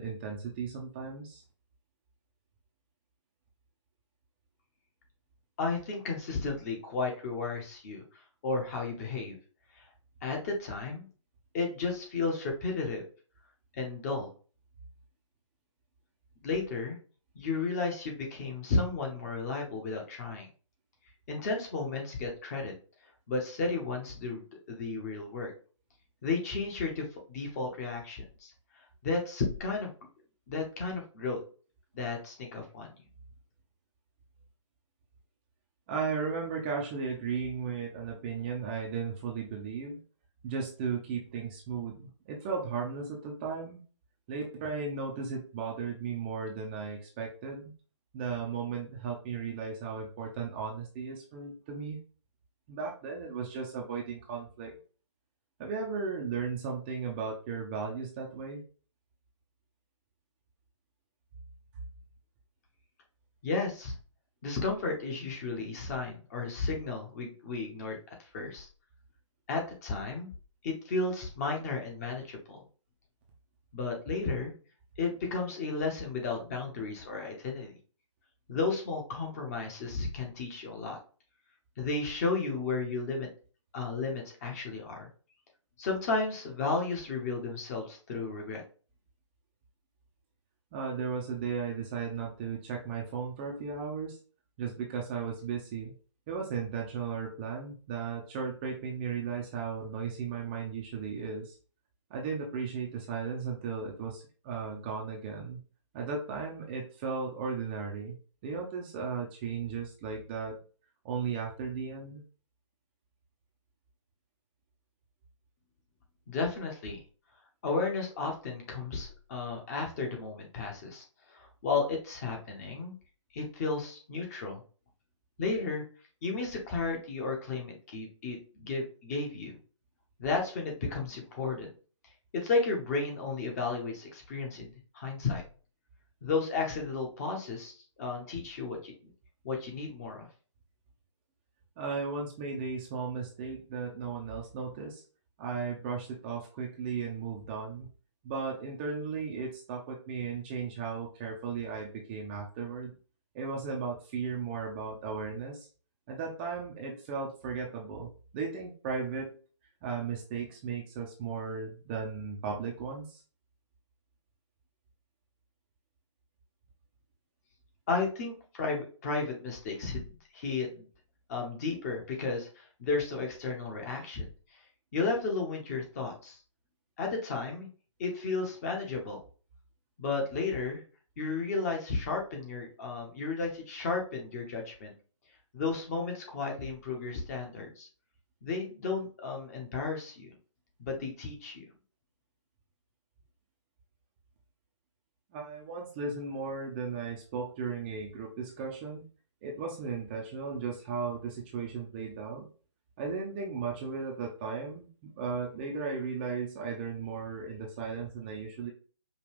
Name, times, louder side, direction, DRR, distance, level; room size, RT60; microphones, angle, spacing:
voice 1, 0.0-1.4 35.9-40.0 40.4-43.8 44.3-47.7 48.1-52.0 52.7-54.7 55.6-58.6 90.7-94.2 94.6-95.9 96.3-101.6 102.1-105.6 105.9-108.2 108.4-110.6 111.0-112.2 141.8-145.0 145.4-147.9 148.2-153.0 153.3-155.7 156.1-159.4 159.8-163.2 195.3-199.0 199.4-202.5 203.0-208.7, right 5 dB, 20° right, -1 dB, 0.6 m, -36 dB
voice 2, 5.6-8.0 8.4-9.3 9.8-9.9 10.2-11.1 11.5-13.0 13.7-14.3 16.4-17.0 17.3-20.5 21.3-22.7 23.3-25.5 26.2-28.5 29.0-29.9 30.5-31.4 31.9-32.9 63.4-63.9 64.4-68.0 68.3-68.7 69.5-70.3 70.6-72.6 73.7-74.5 75.0-77.7 78.5-81.0 81.8-83.3 83.7-85.1 85.8-88.6 116.3-117.0 117.6-122.9 123.3-124.6 125.4-125.8 126.2-129.6 130.2-131.7 132.3-135.4 136.2-137.7 138.0-138.9 139.4-140.3 167.9-170.8 171.3-174.3 174.9-176.4 177.0-177.7 178.0-179.2 180.0-180.8 181.2-184.9 185.5-187.9 188.4-190.3 190.8-191.6, left 4 dB, 30° left, 1 dB, 1.0 m, -33 dB
5.2 x 2.4 x 3.3 m, 0.37 s
hypercardioid pair, 150°, 16 cm